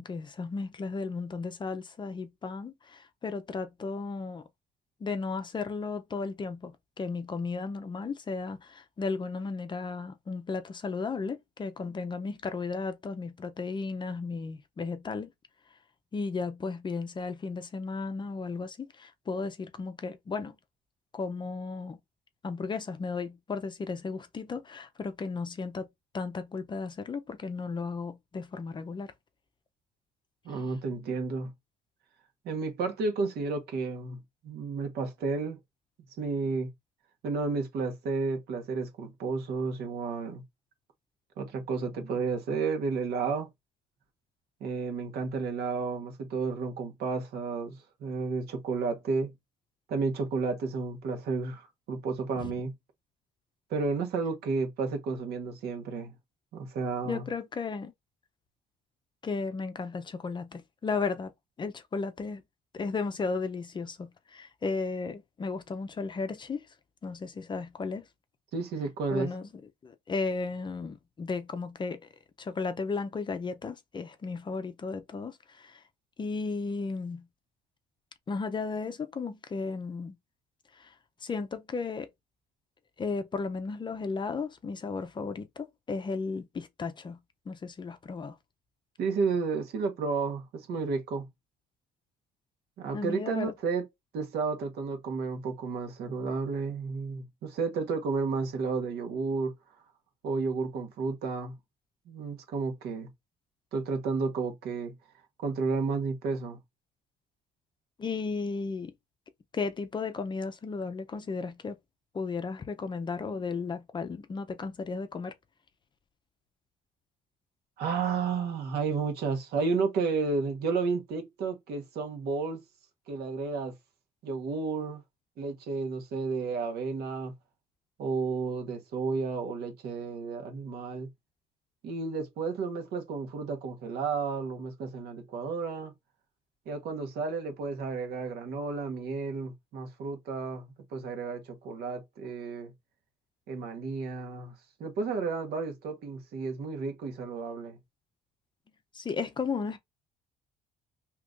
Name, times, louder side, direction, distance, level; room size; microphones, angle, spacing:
voice 1, 0.0-4.4 5.0-15.3 16.1-20.6 21.1-22.0 22.4-25.9 26.1-29.1 52.4-52.5 57.1-57.9 59.2-61.3 61.6-62.4 62.7-66.7 67.0-68.1 69.1-69.4 69.8-72.1 72.4-75.8 76.2-77.3 78.3-80.2 80.7-80.9 81.2-82.1 83.0-87.2 87.5-88.3 92.9-93.5 108.0-108.9 109.5-111.8 112.1-115.3 148.9-149.8, left 4 dB, 25° left, 0.5 m, -34 dB
voice 2, 30.4-31.5 32.4-34.2 34.4-35.6 36.2-36.7 37.2-40.4 41.4-43.5 44.6-49.3 49.9-52.7 53.7-56.1 56.5-57.3 68.5-69.3 89.0-91.3 92.8-93.8 94.1-99.5 100.2-101.6 102.1-103.1 103.7-104.9 105.4-106.6 117.8-122.6 123.1-123.8 124.2-125.0 125.4-127.3 128.0-131.1 131.8-135.9 136.7-142.7 143.5-144.5 144.8-147.8, right 4 dB, 75° right, 1.2 m, -32 dB
2.9 x 2.5 x 3.6 m
cardioid pair, 110°, 17 cm